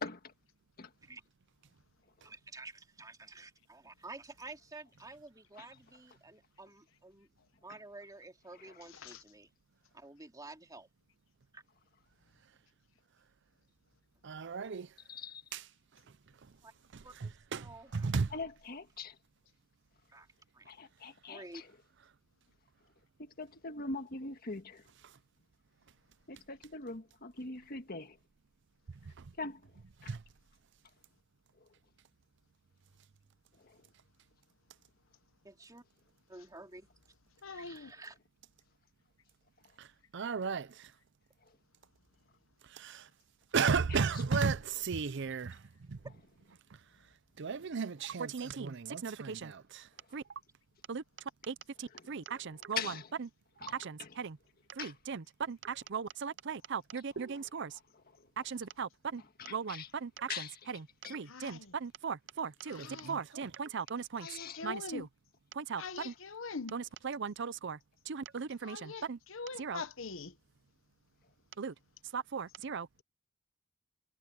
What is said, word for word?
I, t I said I will be glad to be an, um, a moderator if Herbie wants me to be. I will be glad to help. Alrighty. Hello, cat. Hello, cat, cat. Let's go to the room. I'll give you food. Let's go to the room. I'll give you food there. Come. It's your turn, Herbie. Hi. All right. Let's see here. Do I even have a chance fourteen eighteen. Of winning? Six Let's notification. Three. Balloon. Eight fifteen. Three. Actions. Roll one. Button. Actions. Heading. Three. Dimmed. Button. Action. Roll one. Select play. Help. Your game. Your game scores. Actions of help button. Roll one button. Actions. Heading. Three. Dimmed. Button. Four. Four. Two. Dim. Four. Dim. Points help. Bonus points. Minus two. Points help button. Bonus player one total score. Two hundred. Balut information button. Doing, zero. Puppy? Balut. Slot four. Zero.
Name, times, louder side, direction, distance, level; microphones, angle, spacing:
voice 1, 0.0-0.3 0.8-0.9 2.2-2.3 5.6-5.7 15.1-15.4 18.3-19.2 20.7-21.7 23.2-24.9 26.3-28.2 29.4-30.2 33.5-33.8 41.4-41.6 44.1-44.2 50.1-50.2 51.9-52.1 52.8-53.1 53.6-54.2 54.8-54.9 57.7-57.8 58.2-58.3 59.4-59.9 60.3-60.7 61.0-61.2 62.8-62.9 64.2-64.6, left 4 dB, 50° left, 1.7 m, -43 dB
voice 2, 2.2-7.3 7.6-9.5 9.9-10.9 11.5-11.6 16.6-16.7 17.0-18.1 20.1-20.3 20.5-20.7 21.3-21.6 35.4-35.8 36.3-36.9 37.5-38.2, right 2 dB, 20° right, 2.6 m, -51 dB
voice 3, 8.8-9.2 37.4-37.9 61.2-61.7 62.6-63.1 64.2-65.1 65.8-66.7 68.6-70.3, left 4 dB, 80° left, 1.0 m, -43 dB
voice 4, 14.2-14.9 15.5-15.6 16.9-18.3 29.0-29.3 30.0-30.2 39.8-39.9 40.1-40.9 42.6-43.1 43.5-46.0 47.4-50.2 50.9-51.0 51.4-52.9 53.2-53.3 53.7-54.4 54.7-57.8 58.4-59.2 59.5-64.3 64.6-65.1 65.5-66.1 66.7-67.8 68.1-69.2 69.6-69.8 71.6-71.7 72.1-72.9, right 5 dB, 65° right, 0.6 m, -36 dB
head